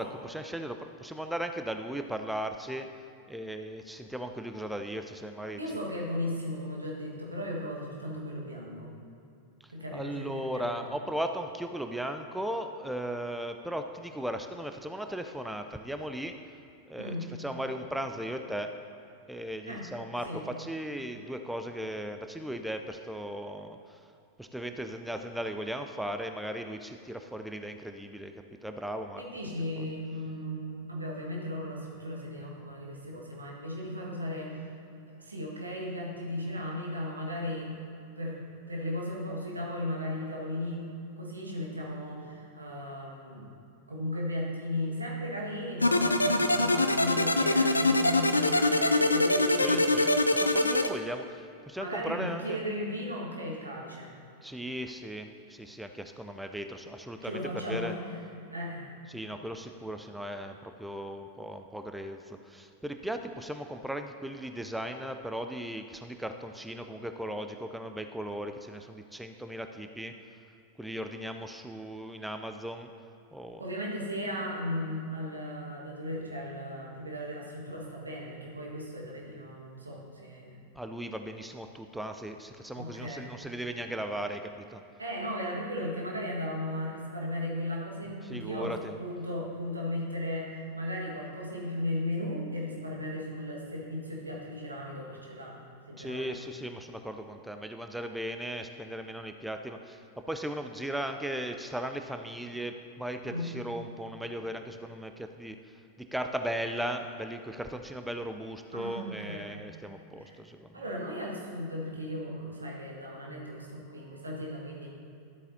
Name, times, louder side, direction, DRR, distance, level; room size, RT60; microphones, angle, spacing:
voice 1, 0.0-2.9 3.3-5.6 9.6-16.4 16.9-18.7 19.3-24.0 24.4-28.3 28.6-29.2 29.8-29.9 49.6-52.6 54.4-57.9 59.1-70.1 70.8-72.9 73.3-73.6 80.7-84.8 88.2-88.9 96.0-105.6 106.0-110.8, right 1 dB, 5° right, 6 dB, 0.4 m, -37 dB
voice 2, 5.5-8.9 9.7-10.8 17.0-17.2 19.7-19.9 20.3-20.4 29.2-37.8 38.2-38.4 38.7-40.9 41.2-43.5 43.9-49.9 51.8-54.1 57.2-58.2 58.5-58.9 73.6-80.6 82.7-83.3 85.0-88.7 89.0-95.6 95.9-96.4 103.3-103.5 108.7-109.5 110.2-110.4 110.7-114.9, left 1 dB, 80° right, -3 dB, 1.5 m, -36 dB
sound 1, 45.8-50.9, left 2 dB, 80° left, 0.4 m, -24 dB
12.5 x 8.0 x 2.7 m, 2.6 s
figure-of-eight pair, 90°, 0 cm